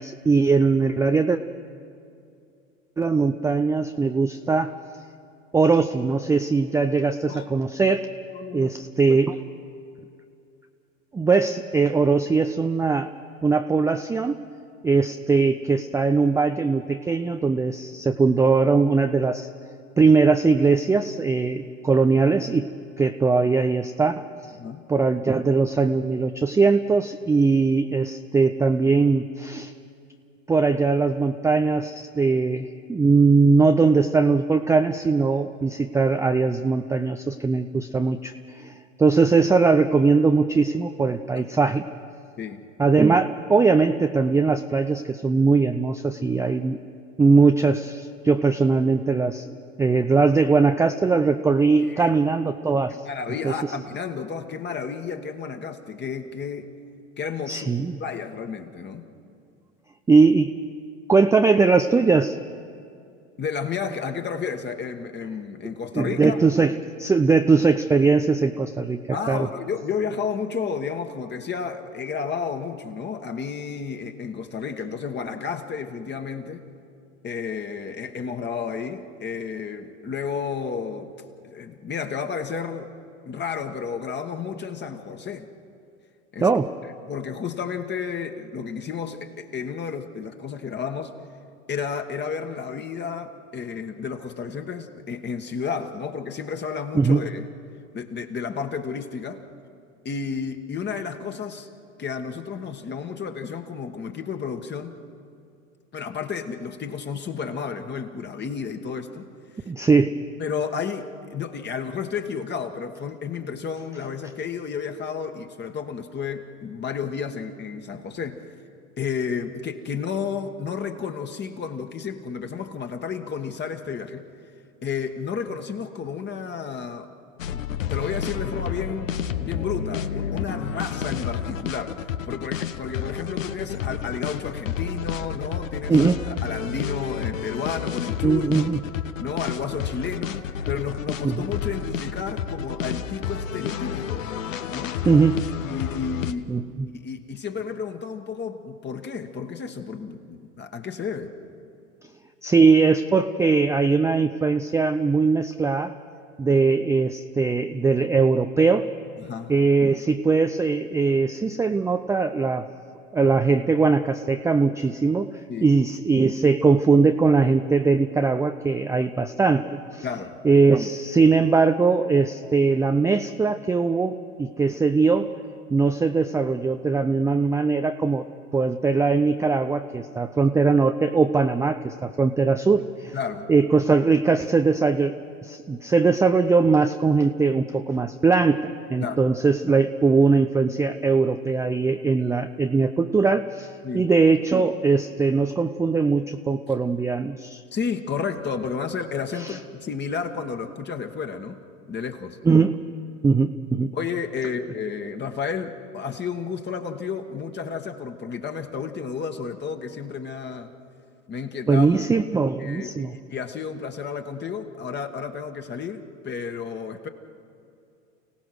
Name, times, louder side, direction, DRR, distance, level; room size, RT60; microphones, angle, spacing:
voice 1, 0.0-1.4 3.0-4.7 5.5-8.1 8.5-9.3 11.1-13.1 13.4-14.4 14.8-19.5 20.0-22.7 23.0-24.2 24.9-29.7 30.5-38.7 39.0-41.8 42.8-46.8 47.2-49.4 49.8-53.0 53.4-53.5 57.5-58.0 60.1-60.5 61.1-62.3 65.9-66.7 67.0-69.0 69.3-69.5 86.4-86.7 96.9-97.2 109.7-110.1 135.9-136.3 138.2-138.8 141.2-141.4 145.1-145.4 146.5-146.9 152.4-155.9 156.4-158.8 159.5-162.7 163.1-165.3 165.6-170.0 170.4-175.3 175.7-178.2 178.5-183.2 183.5-185.1 185.4-188.6 188.9-193.7 193.9-197.6 199.4-199.5 202.4-202.8 203.2-203.9 211.7-213.2, right 4 dB, 10° right, 7 dB, 0.4 m, -20 dB
voice 2, 8.3-8.7 24.6-24.9 41.4-41.5 42.4-42.7 51.9-52.3 52.9-56.7 57.2-57.7 58.0-59.0 63.4-66.4 69.1-76.6 77.2-81.1 81.4-82.9 83.3-85.5 86.3-86.5 87.1-91.1 91.7-97.4 97.9-99.4 100.0-101.7 102.0-105.0 105.9-109.3 110.4-118.4 119.0-124.2 124.8-127.1 127.5-132.0 132.2-138.7 139.2-144.3 144.7-145.0 145.6-146.5 146.9-151.3 159.2-159.5 165.5-165.7 170.0-170.4 183.1-183.5 189.0-189.3 193.8-194.1 197.7-201.6 201.9-202.4 203.9-210.7 211.3-212.0 212.6-217.1, left 6 dB, 25° left, 5 dB, 1.6 m, -32 dB
sound 1, 127.4-146.3, left 8 dB, 70° left, 1.1 m, -30 dB
30.0 x 17.0 x 6.3 m, 2.5 s
figure-of-eight pair, 85°, 40 cm